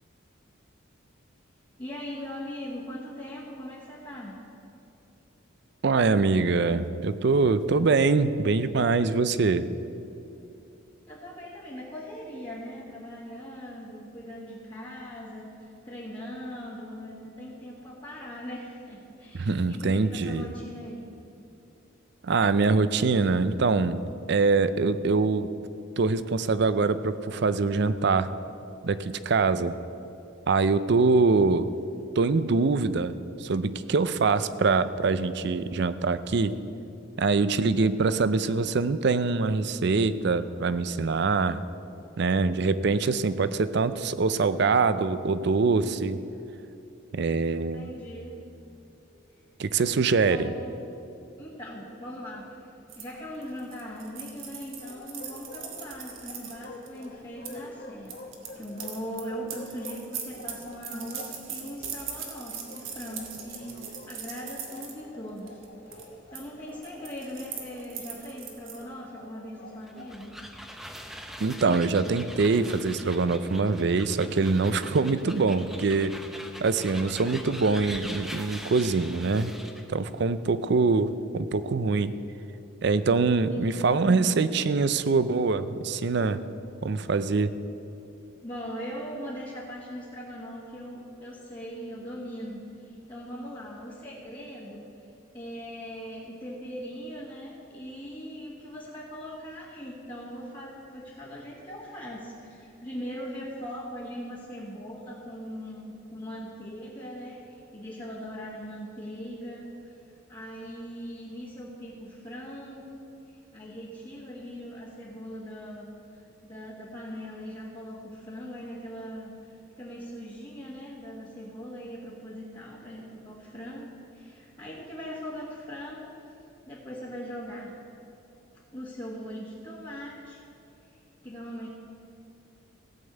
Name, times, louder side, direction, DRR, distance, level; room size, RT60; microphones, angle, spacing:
voice 1, 1.8-4.4 11.1-21.0 47.7-48.3 50.2-50.8 51.4-52.7 52.9-58.1 58.5-65.6 65.9-70.4 83.5-84.3 88.4-94.8 95.3-113.0 113.3-126.1 126.6-127.7 128.7-130.4 131.2-131.7, equal, 25° left, -6 dB, 1.4 m, -40 dB
voice 2, 5.8-9.7 19.4-20.5 22.2-25.5 26.0-28.3 28.8-29.7 30.5-31.7 32.2-36.6 37.2-41.6 42.2-46.2 47.1-47.9 49.6-50.5 71.4-76.1 76.6-79.5 79.9-82.1 82.8-86.4 86.8-87.5, right 4 dB, 55° right, 13 dB, 0.5 m, -24 dB
sound 1, 52.9-57.5 58.0-64.9 65.4-65.6 65.9-66.4 66.7-68.8, right 7 dB, 80° right, 1.5 m, -40 dB
Bark, 54.8-70.1, left 2 dB, 50° left, 1.0 m, -47 dB
sound 2, 69.8-79.9, equal, ahead, 0.6 m, -42 dB
16.0 x 5.4 x 7.9 m, 2.8 s
head